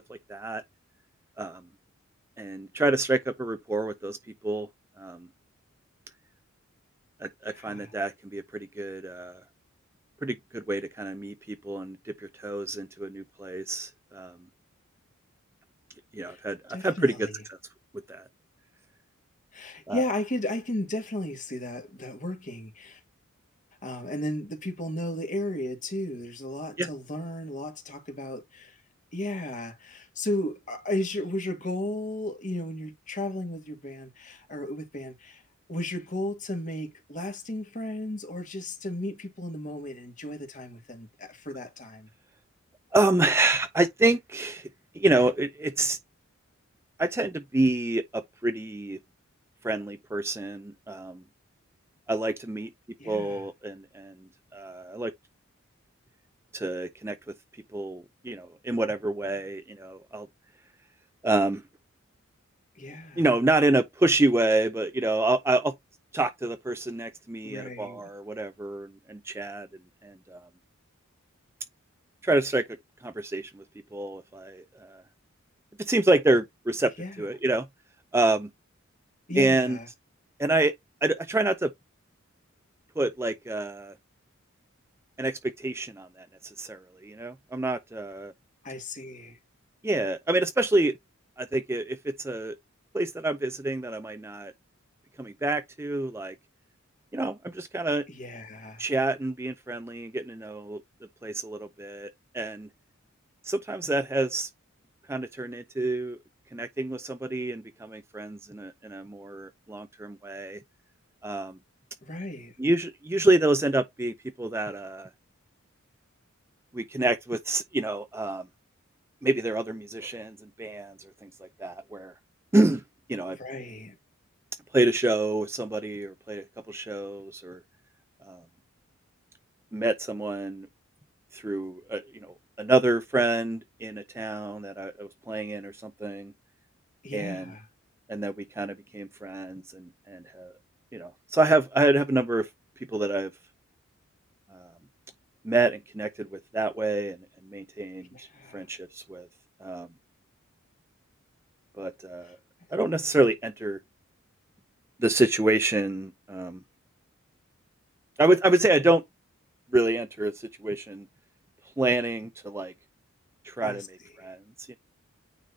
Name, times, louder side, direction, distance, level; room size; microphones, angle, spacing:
voice 1, 0.1-0.6 1.4-1.6 2.4-4.2 4.4-4.7 5.0-5.2 7.2-9.4 10.2-14.3 16.1-17.3 18.1-18.2 19.9-20.0 26.8-26.9 42.9-44.7 44.9-46.0 47.0-49.0 49.6-51.2 52.1-52.7 53.1-54.1 54.5-55.1 56.5-57.2 57.7-60.3 61.2-61.6 63.2-65.7 66.1-69.7 70.0-70.4 72.2-72.7 73.0-73.6 73.9-75.0 75.8-76.9 77.2-77.7 78.1-78.5 79.4-79.8 80.4-80.7 81.0-81.7 83.0-83.9 85.2-86.1 86.6-88.3 89.8-90.9 91.4-92.6 92.9-94.5 95.2-96.3 97.1-98.0 98.8-100.8 101.2-102.7 103.4-104.5 105.1-106.2 106.5-110.6 111.2-111.6 112.6-115.1 116.7-118.4 119.2-120.9 121.2-122.1 122.5-122.8 123.1-123.4 124.7-127.6 128.3-128.4 129.7-130.7 131.3-136.3 137.1-137.4 138.1-140.5 140.9-142.5 142.9-143.3 144.5-144.7 145.4-147.2 147.5-148.3 148.5-149.3 149.6-149.9 151.8-152.4 152.7-153.8 155.0-156.6 158.2-159.0 159.7-161.0 161.8-162.7 163.4-163.8 164.2-164.4, right 2 dB, 10° right, 0.4 m, -27 dB
voice 2, 7.5-7.9 16.3-16.4 16.7-17.3 19.5-23.0 23.8-28.8 29.1-35.4 35.7-42.1 53.0-53.5 62.8-63.2 67.4-68.0 77.0-77.2 79.3-79.9 88.6-89.4 98.1-98.8 112.0-112.5 123.2-124.0 137.0-137.7 148.1-148.7 152.2-152.3 163.6-163.9 164.2-164.3, left 1 dB, 35° left, 1.9 m, -34 dB
9.3 x 4.0 x 2.7 m
head